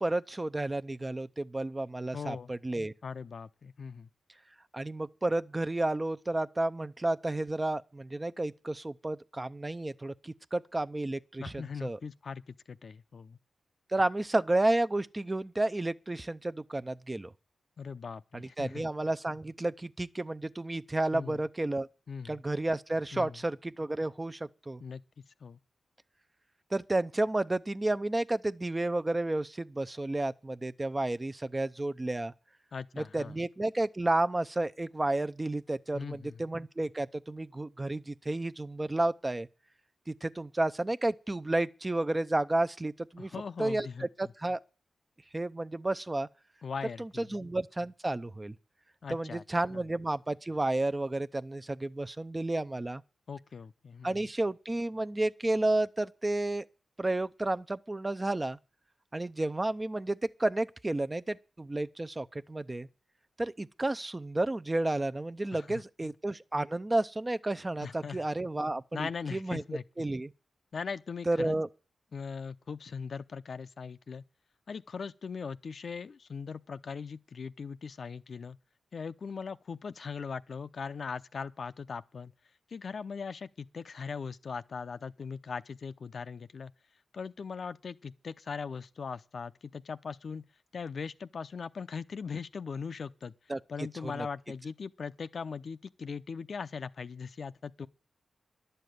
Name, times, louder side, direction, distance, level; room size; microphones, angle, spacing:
voice 1, 0.0-2.9 4.7-12.0 13.9-17.3 18.3-21.9 22.3-24.8 26.7-32.3 33.0-39.5 40.1-43.3 43.6-44.6 45.3-46.3 47.0-48.5 49.1-53.0 54.0-56.7 57.0-58.6 59.1-62.9 63.4-69.6 70.0-70.3 71.3-71.7 93.5-93.6 94.0-94.3, right 2 dB, 25° right, 0.6 m, -31 dB
voice 2, 2.1-2.5 3.0-4.1 11.4-13.4 17.8-18.8 21.1-21.4 22.1-22.4 23.1-23.4 24.8-25.0 25.4-25.6 32.7-33.3 35.9-36.5 43.2-44.3 46.6-47.5 49.0-49.4 49.7-49.8 53.3-54.2 65.5-66.1 67.8-68.3 68.9-70.1 70.7-71.6 72.1-74.2 74.7-78.6 78.9-82.3 82.7-86.7 87.1-90.4 90.7-93.3 93.7-97.9, left 5 dB, 65° left, 0.6 m, -40 dB
11.0 x 6.8 x 9.4 m
cardioid pair, 60°, 0 cm